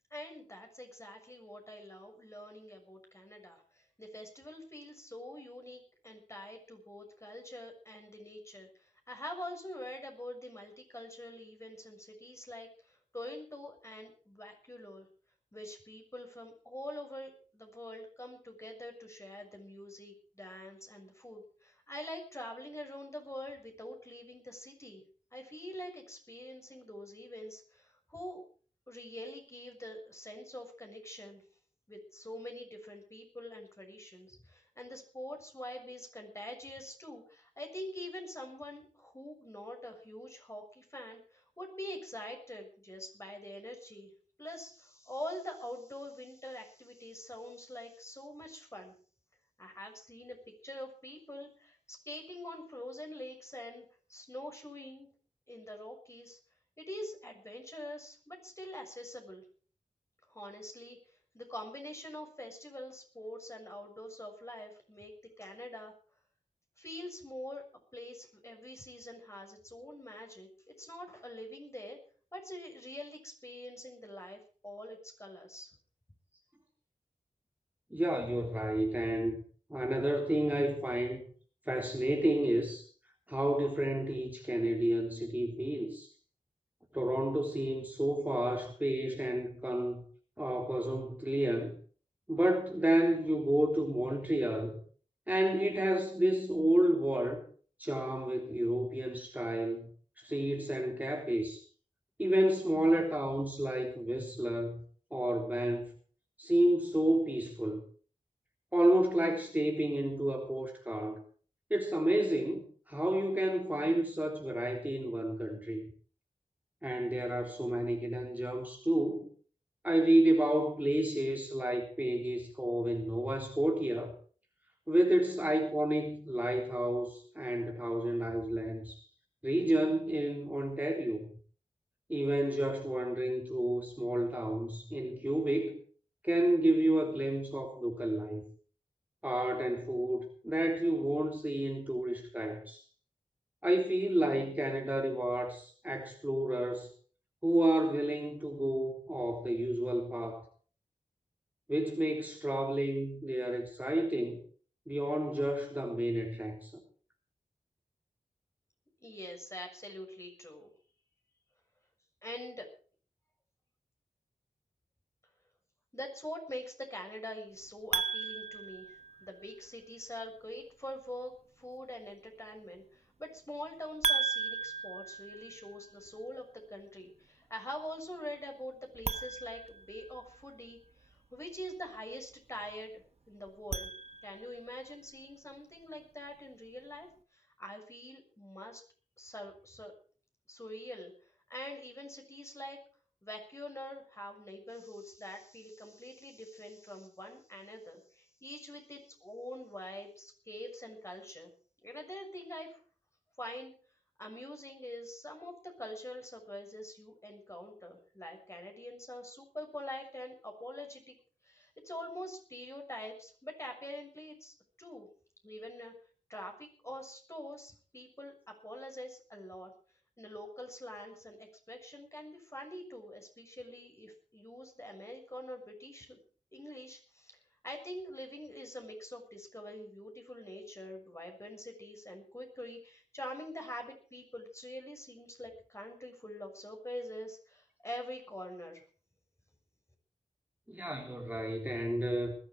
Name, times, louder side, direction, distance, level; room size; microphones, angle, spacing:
voice 1, 0.1-15.1 15.5-25.0 25.3-28.4 28.9-31.4 31.9-44.1 44.4-48.9 49.6-50.4 50.6-55.1 55.5-56.4 56.8-59.4 60.3-65.1 65.4-65.9 66.8-67.6 67.9-72.0 72.3-75.7 159.0-160.7 162.2-162.7 165.9-183.9 184.2-188.8 189.2-189.9 190.5-192.8 193.2-201.5 201.8-202.8 203.4-203.7 204.2-211.1 211.4-215.1 215.4-215.9 216.3-218.3 218.6-219.7 220.2-226.2 226.5-227.4 227.6-238.8, left 1 dB, 20° left, 6.7 m, -45 dB
voice 2, 77.9-79.4 79.7-81.2 81.7-82.9 83.3-86.1 86.9-90.0 90.4-91.7 92.3-94.8 95.3-97.4 97.8-99.9 100.2-101.6 102.2-104.8 105.1-105.9 106.4-107.8 108.7-111.2 111.7-115.8 116.8-119.3 119.8-124.1 124.9-129.1 129.4-131.3 132.1-135.8 136.2-138.4 139.2-142.8 143.6-146.9 147.4-150.5 151.7-154.4 154.9-156.8 240.7-242.3, right 1 dB, 10° right, 3.6 m, -30 dB
sound 1, 167.9-169.6 174.0-176.1 178.9-180.6 183.5-184.7, right 5 dB, 50° right, 1.1 m, -36 dB
21.0 x 13.5 x 4.7 m
wide cardioid pair, 55°, 14 cm